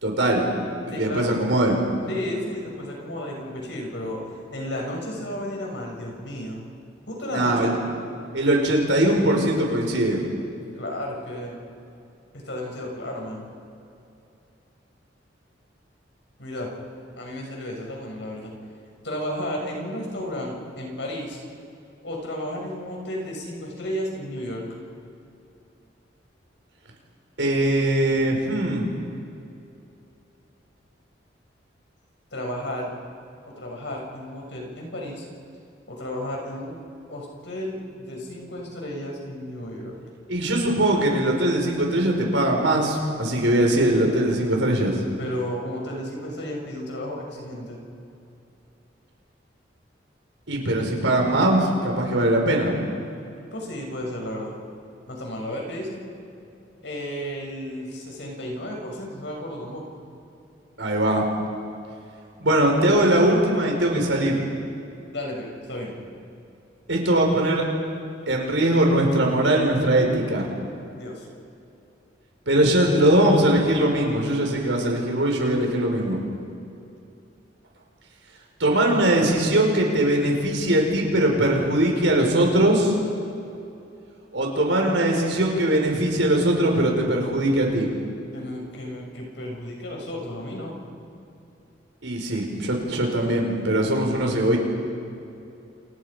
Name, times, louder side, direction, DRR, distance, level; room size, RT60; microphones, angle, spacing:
voice 1, 0.0-0.4 1.0-1.7 7.3-7.7 8.3-10.2 27.4-28.9 40.3-45.0 50.5-52.7 60.8-61.2 62.4-64.4 66.9-67.7 68.3-70.5 72.5-76.2 78.6-83.0 84.3-87.9 92.0-94.6, right 1 dB, 90° right, 0 dB, 5.4 m, -21 dB
voice 2, 0.9-1.3 2.1-4.2 4.5-6.6 7.1-7.8 10.7-11.6 12.3-13.5 16.4-16.7 17.2-18.5 19.0-21.4 22.0-24.6 32.3-32.9 33.6-35.2 35.9-36.8 37.1-40.0 45.2-47.8 53.5-54.5 55.1-56.0 56.8-59.8 65.1-66.0 70.9-71.3 88.3-90.7, left 1 dB, 75° left, -1 dB, 6.7 m, -33 dB
28.5 x 28.0 x 5.2 m, 2.7 s
head